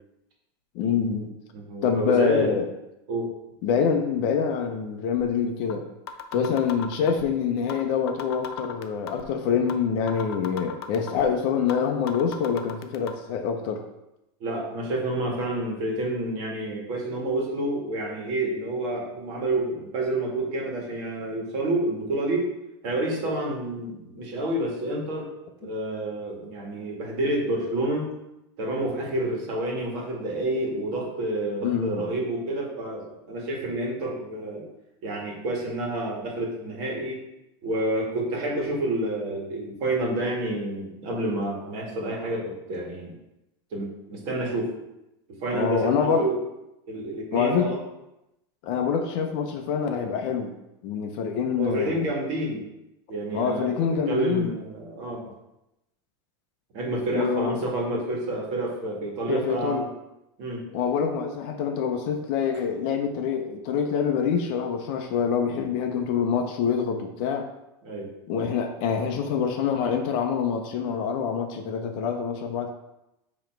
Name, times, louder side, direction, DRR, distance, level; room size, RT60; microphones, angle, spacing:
voice 1, 0.7-1.3 1.8-2.7 3.6-5.9 6.3-13.8 31.6-32.1 45.5-46.3 47.3-47.7 48.6-50.5 50.8-52.1 53.3-54.5 57.1-57.5 59.3-59.9 60.7-67.4 68.3-72.7, left 6 dB, 40° left, 5 dB, 0.6 m, -26 dB
voice 2, 1.5-2.6 3.1-3.3 6.3-6.5 14.4-22.4 22.8-25.3 25.6-28.0 28.6-34.7 35.0-37.2 37.6-43.1 43.7-44.7 45.4-46.4 46.9-47.8 51.6-52.6 53.1-53.7 54.1-55.2 56.7-59.9 60.4-60.6 67.8-68.1, right 1 dB, 45° right, -1 dB, 1.7 m, -29 dB
sound 1, 5.2-5.3 5.7-5.8 6.1-7.2 7.7-7.8 8.1-9.2 9.7-9.8 10.1-11.2 11.7-11.8 12.1-13.1, left 9 dB, 85° left, 0.7 m, -36 dB
6.9 x 3.0 x 4.5 m, 0.90 s
supercardioid pair, 170°, 13 cm